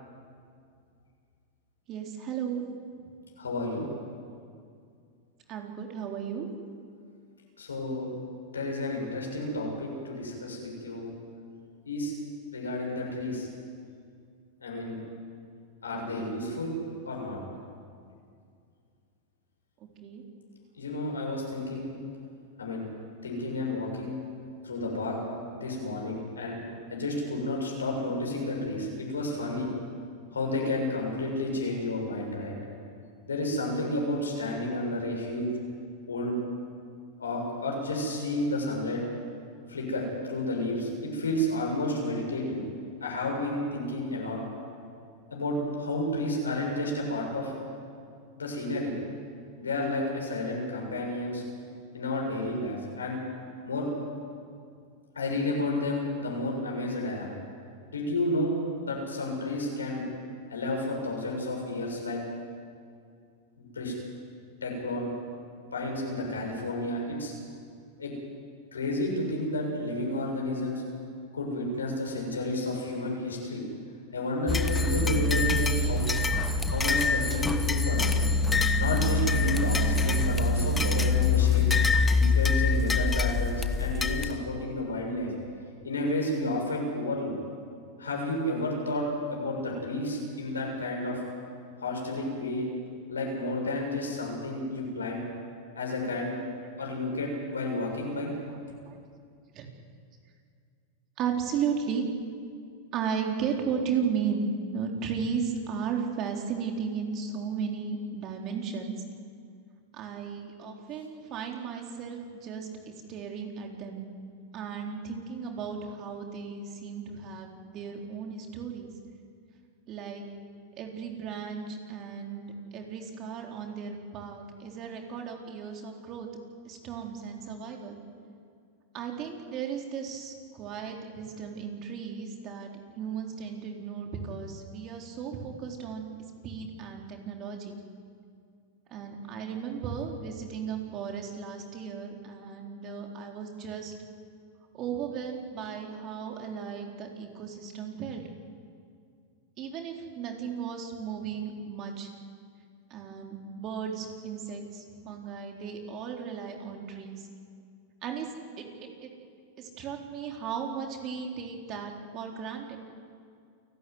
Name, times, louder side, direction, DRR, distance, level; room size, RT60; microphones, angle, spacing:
voice 1, 1.9-2.6 3.0-3.1 5.5-6.5 15.9-16.3 19.8-20.2 96.8-97.0 98.7-99.0 99.5-99.7 101.2-102.1 102.9-109.0 109.9-114.1 114.5-118.9 119.9-120.2 120.8-126.3 126.6-128.0 128.9-136.1 136.4-137.8 138.9-143.9 144.7-148.2 149.6-152.1 152.9-157.3 158.0-159.1 159.6-162.8, right 6 dB, 40° right, 1 dB, 4.0 m, -35 dB
voice 2, 3.4-3.9 7.6-8.1 8.5-11.1 11.9-12.1 12.5-13.5 14.6-15.0 15.8-16.7 17.1-17.4 20.8-21.9 22.6-22.8 23.2-24.2 24.6-25.2 25.5-26.6 26.9-29.7 30.3-32.5 33.3-35.5 36.1-36.4 37.2-39.0 39.7-42.6 43.0-44.4 45.3-47.5 48.4-48.9 49.6-51.4 51.9-53.2 53.6-53.9 55.2-57.3 57.9-58.6 58.8-60.0 60.5-62.2 63.6-63.9 64.6-65.1 65.7-67.3 68.0-68.1 68.7-70.8 71.3-73.6 74.1-76.1 76.7-78.2 78.7-81.7 82.1-85.3 85.8-87.3 88.0-91.2 91.8-92.7 93.1-95.2 95.8-96.4 96.8-98.3, left 1 dB, 90° left, 0 dB, 6.9 m, -31 dB
sound 1, 74.5-84.3, left 3 dB, 15° left, 1.3 m, -25 dB
28.5 x 13.0 x 9.6 m, 2.3 s
hypercardioid pair, 100°, 0 cm